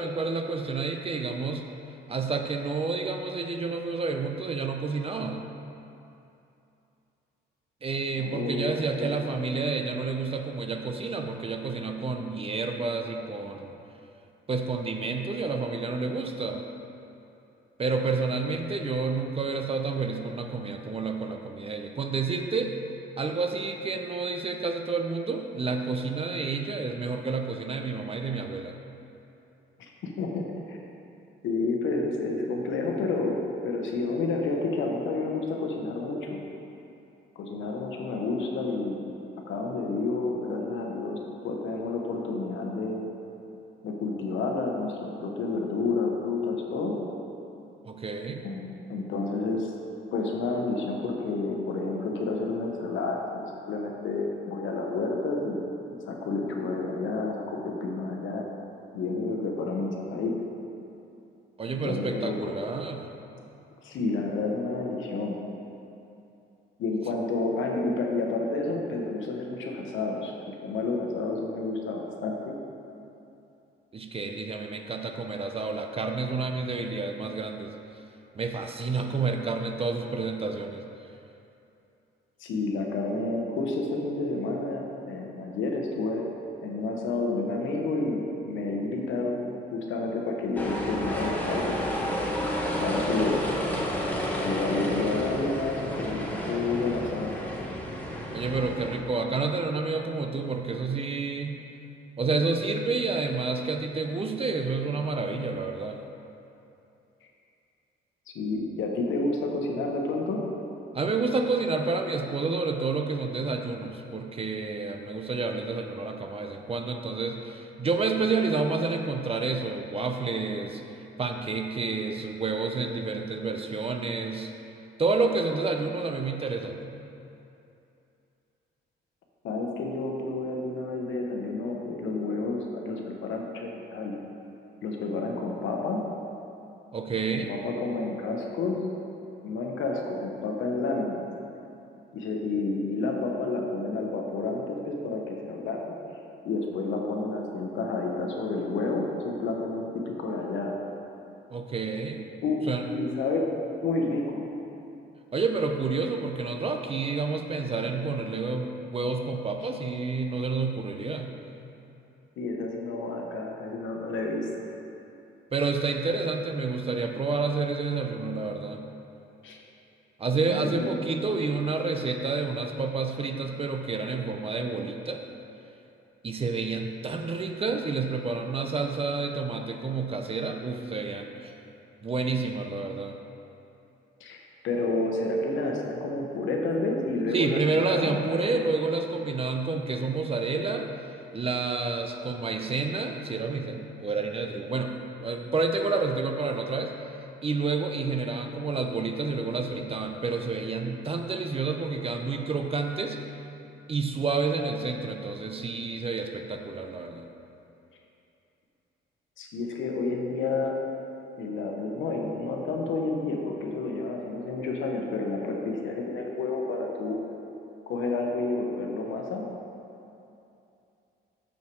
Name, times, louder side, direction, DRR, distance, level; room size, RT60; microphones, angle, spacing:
voice 1, 0.0-1.6 2.1-5.4 7.8-13.8 14.5-16.6 17.8-22.7 23.2-28.7 47.8-48.5 61.6-63.1 73.9-77.7 78.4-80.8 98.3-101.6 102.2-106.0 110.9-120.8 121.2-124.5 125.0-126.8 136.9-137.5 151.5-152.3 152.7-152.9 155.3-161.4 165.5-168.8 170.2-175.2 176.2-181.5 182.0-183.2 187.3-190.9 191.3-203.2 203.9-207.3, right 4 dB, 30° right, 5 dB, 0.6 m, -29 dB
voice 2, 8.2-9.1 29.8-30.8 31.4-36.4 37.4-39.0 39.5-41.2 41.4-43.1 43.8-47.0 48.4-48.6 48.9-49.7 50.1-55.6 56.1-58.4 58.9-60.3 61.8-62.4 63.8-65.4 66.8-72.5 82.4-86.3 86.6-91.8 92.8-93.5 94.4-97.4 108.3-110.4 129.4-134.2 134.8-136.0 137.3-138.8 139.4-141.2 142.1-145.9 146.4-150.8 152.4-152.6 152.9-153.5 153.8-154.5 162.4-164.7 169.4-169.6 170.5-170.9 184.2-188.2 209.4-210.8 211.4-217.2 217.9-219.5, left 3 dB, 75° left, 1 dB, 1.0 m, -30 dB
sound 1, 90.6-99.0, equal, 10° left, 1.2 m, -31 dB
6.6 x 5.7 x 4.6 m, 2.8 s
cardioid pair, 90°, 20 cm